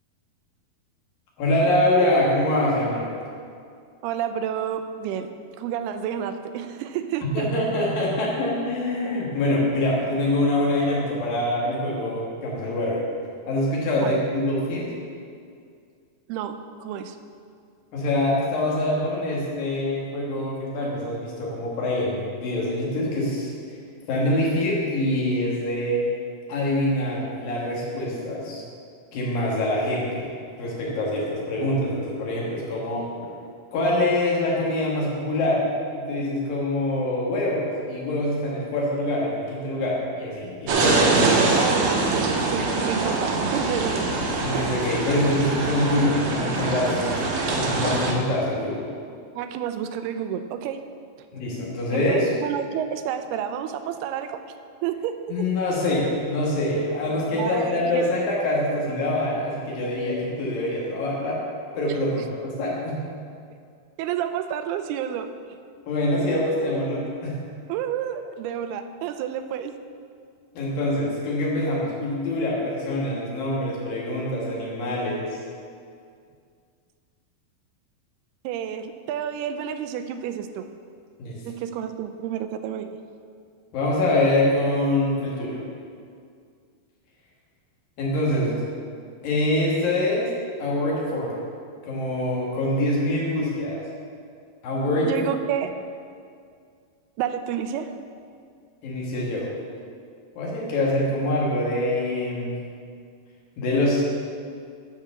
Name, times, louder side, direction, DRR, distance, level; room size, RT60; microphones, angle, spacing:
voice 1, 1.4-3.1 7.3-13.0 13.5-14.8 17.9-23.5 24.1-26.0 26.5-28.6 29.1-30.3 30.6-33.1 33.7-35.7 35.9-41.6 44.4-47.1 47.4-48.8 51.3-52.3 55.3-61.4 61.7-62.1 62.4-63.0 65.9-67.3 70.5-75.3 81.2-81.4 83.7-85.6 88.0-88.7 89.2-90.3 90.6-91.4 91.8-93.8 94.6-95.1 98.8-99.5 100.4-102.5 103.6-104.0, left 1 dB, 65° left, -4 dB, 3.3 m, -24 dB
voice 2, 4.0-5.3 5.6-7.5 14.0-14.2 16.3-17.2 41.6-44.1 49.3-50.8 51.9-54.4 54.8-55.4 57.1-58.1 61.8-62.2 64.0-65.3 67.7-69.7 78.4-80.7 81.4-83.0 95.0-95.7 97.2-97.9, right 9 dB, 85° right, 8 dB, 2.5 m, -30 dB
sound 1, 40.7-48.1, right 3 dB, 70° right, 2.2 m, -23 dB
10.0 x 4.8 x 6.9 m, 2.2 s
omnidirectional pair, 4.5 m